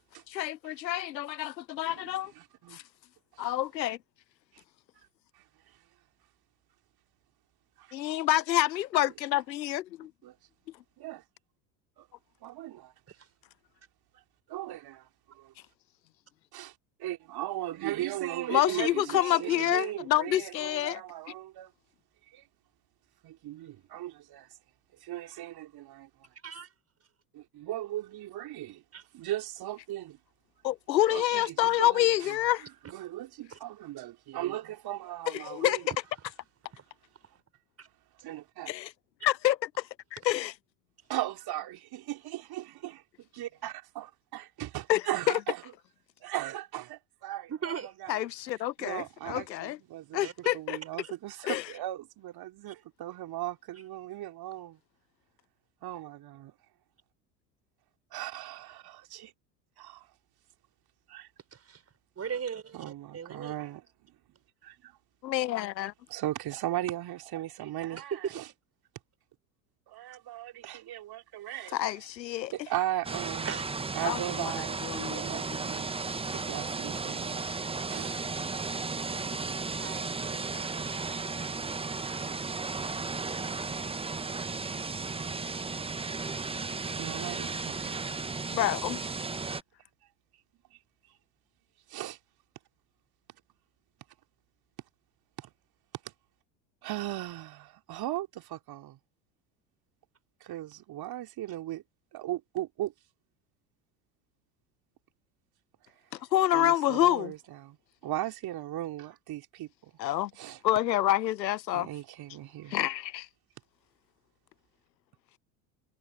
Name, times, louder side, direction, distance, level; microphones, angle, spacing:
voice 1, 0.3-2.3 3.4-4.0 7.9-10.1 18.5-21.0 30.6-32.7 35.3-35.8 38.7-38.9 39.2-40.5 44.9-45.4 48.1-49.8 50.1-50.8 51.4-51.7 65.2-65.9 71.7-72.5 74.0-74.5 74.8-75.5 88.5-89.1 106.1-107.3 110.0-110.3 110.6-111.9 112.7-113.3, left 14 dB, 85° left, 1.0 m, -28 dB
voice 2, 2.4-2.8 3.3-3.5 7.8-7.9 9.0-9.1 10.2-10.3 11.0-11.2 12.0-12.1 12.4-12.9 14.5-15.1 15.3-15.5 16.5-16.7 17.0-21.7 22.3-22.5 23.2-24.5 25.0-26.1 27.3-28.8 29.1-30.2 31.1-32.4 32.9-35.8 38.2-38.7 41.1-45.6 46.2-48.2 48.8-50.3 50.5-54.8 55.8-56.5 58.1-59.3 59.8-60.1 61.1-61.3 62.7-64.1 64.6-64.9 66.1-68.5 69.9-71.9 72.5-73.5 73.9-77.4 77.9-78.2 84.9-85.0 87.0-88.0 91.9-92.2 95.4-95.5 96.8-99.0 100.4-101.8 102.1-102.9 106.5-107.8 108.0-109.9 110.4-110.6 111.7-112.8, right 14 dB, 45° right, 3.8 m, -37 dB
voice 3, 47.5-47.9 50.2-50.3 61.5-61.8 62.2-63.6 67.9-68.5 73.4-73.6 79.8-80.9, right 7 dB, 30° right, 5.5 m, -38 dB
sound 1, 73.0-89.6, right 4 dB, 10° right, 1.0 m, -35 dB
hypercardioid pair, 75°, 50 cm